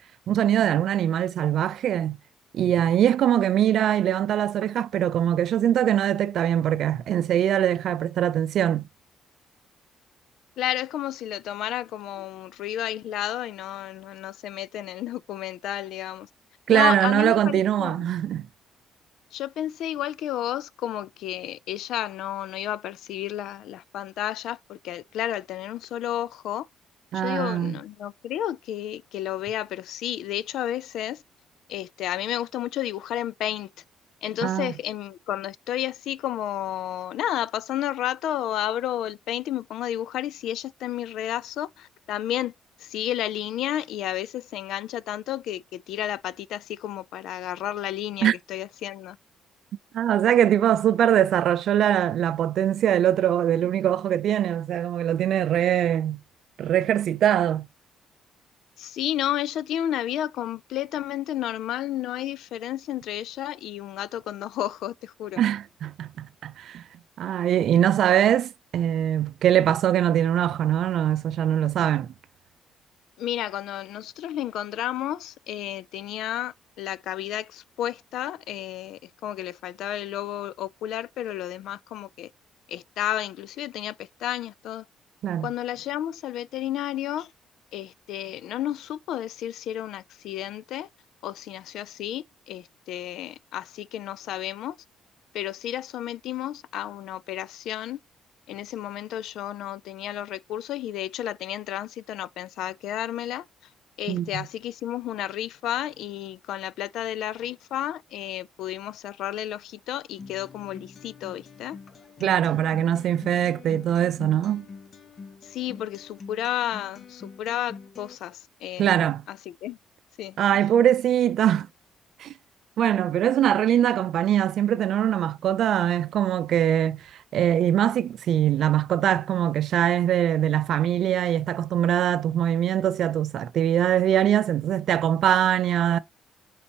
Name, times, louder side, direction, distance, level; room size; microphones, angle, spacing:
voice 1, 0.3-2.2 2.5-8.9 16.7-18.5 27.1-27.7 34.4-34.7 48.2-48.3 49.9-56.2 56.6-57.7 65.4-66.8 67.2-72.1 85.2-85.5 104.1-104.5 112.2-114.7 118.8-119.2 120.4-121.7 122.2-122.3 122.8-136.0, right 10 dB, 55° right, 0.5 m, -22 dB
voice 2, 10.6-16.3 16.7-18.0 19.3-26.7 27.1-31.2 31.7-33.7 34.2-42.5 42.8-49.2 58.8-65.4 73.2-82.3 82.7-84.8 85.4-87.3 87.7-90.9 91.2-94.8 95.3-98.0 98.5-103.4 104.0-111.8 115.4-118.9 119.3-119.8 120.2-120.7, left 12 dB, 65° left, 0.4 m, -32 dB
Acoustic guitar, 110.2-118.2, left 5 dB, 30° left, 0.6 m, -45 dB
9.6 x 4.1 x 3.0 m
cardioid pair, 175°, 0 cm